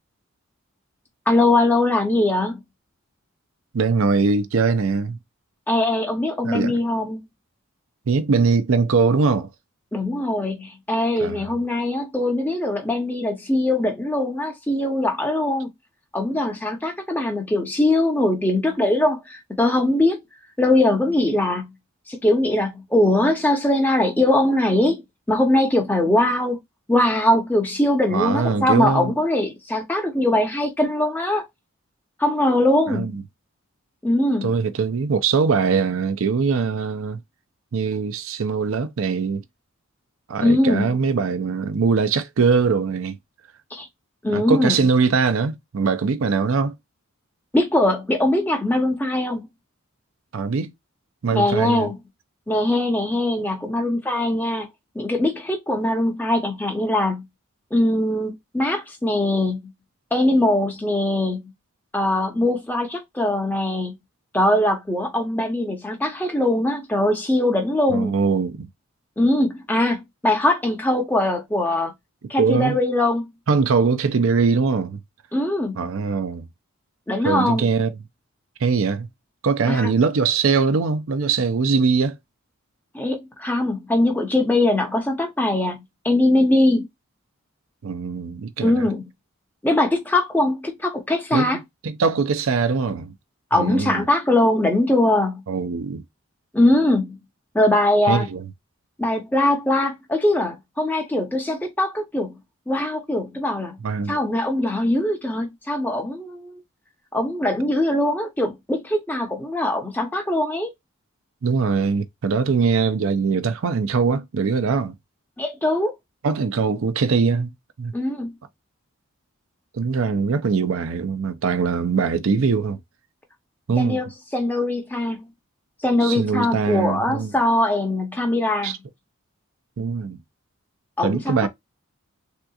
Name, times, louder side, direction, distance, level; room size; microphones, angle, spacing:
voice 1, 1.3-2.6 5.7-7.2 9.9-15.7 16.1-20.2 20.6-21.7 22.1-25.0 25.3-26.6 26.9-31.5 32.2-33.1 34.0-34.5 40.4-40.9 43.7-43.9 44.2-44.9 47.5-49.5 51.3-52.0 52.5-54.7 54.9-57.2 57.7-59.6 60.1-61.4 61.9-63.9 64.3-68.1 69.2-71.9 72.3-73.3 75.3-75.8 77.1-77.7 79.7-79.9 82.9-86.9 88.6-89.0 89.6-91.6 93.5-95.4 96.5-97.2 97.5-98.3 99.0-102.3 102.7-103.8 104.1-106.5 107.1-110.7 115.4-115.9 117.9-118.3 123.8-125.3 125.8-128.7 131.0-131.5, left 1 dB, 10° left, 0.7 m, -21 dB
voice 2, 3.7-5.2 6.4-6.8 8.1-9.5 11.2-11.5 28.1-29.1 32.9-33.2 34.4-37.2 37.7-39.4 40.3-43.2 44.3-46.7 50.3-50.7 51.2-51.9 67.9-68.7 72.4-72.8 73.5-75.0 75.8-76.5 77.2-77.9 78.6-79.1 79.4-82.2 87.8-88.8 91.3-93.1 93.5-94.0 95.5-96.0 98.1-98.4 103.8-104.2 111.4-115.0 116.2-117.5 117.8-117.9 119.7-122.8 123.7-124.0 126.0-127.3 128.6-128.8 129.8-130.2 131.0-131.5, right 5 dB, 70° right, 0.5 m, -22 dB
3.5 x 2.8 x 2.3 m
head